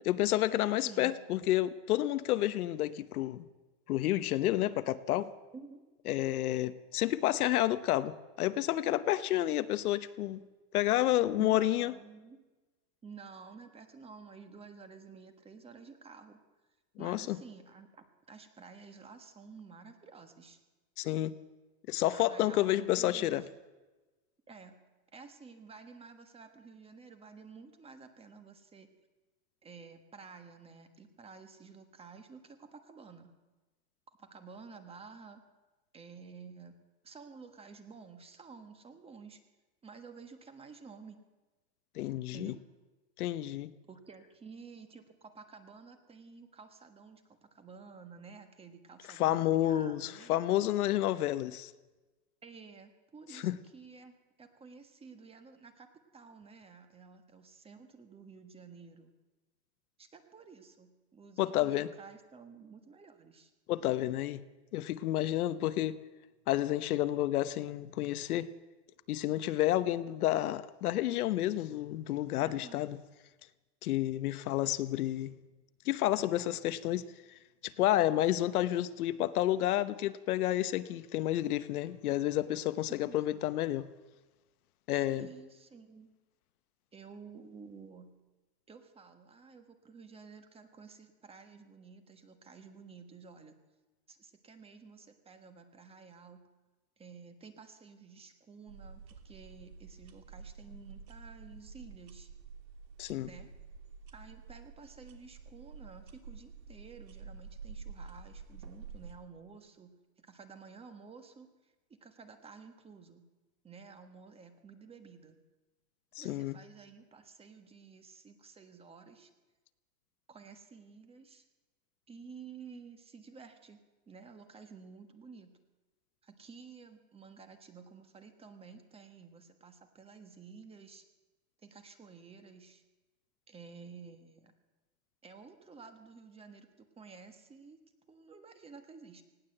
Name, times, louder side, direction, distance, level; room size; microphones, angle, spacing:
voice 1, 0.0-3.4 3.9-5.3 6.1-10.4 10.7-11.9 17.0-17.4 21.0-21.3 21.9-23.4 42.0-42.5 43.2-43.7 49.2-51.7 53.4-53.6 61.4-61.9 63.7-64.4 64.7-66.0 66.5-68.5 69.1-73.0 73.8-75.3 75.8-77.1 77.6-83.9 84.9-85.3 103.0-103.3 116.1-116.6, left 14 dB, 60° left, 1.0 m, -30 dB
voice 2, 0.8-1.2 5.5-5.8 11.4-12.4 13.0-16.4 17.0-20.6 22.1-23.4 24.5-24.8 25.1-28.9 29.6-33.3 34.2-35.4 35.9-36.8 37.0-39.4 39.8-41.2 42.3-42.6 43.9-50.4 52.4-54.1 54.4-59.1 60.0-63.5 72.4-72.8 82.9-83.4 84.9-86.1 86.9-88.1 88.7-93.6 94.1-96.5 97.0-102.3 103.3-103.5 104.1-113.3 113.6-115.4 116.2-119.3 120.3-121.5 122.1-123.8 124.1-125.6 126.2-131.0 131.6-132.8 133.5-134.5 135.2-137.8 138.1-139.2, right 5 dB, 10° right, 1.4 m, -52 dB
sound 1, 98.7-109.1, right 5 dB, 80° right, 3.3 m, -49 dB
19.0 x 17.5 x 7.8 m
supercardioid pair, 150°, 50 cm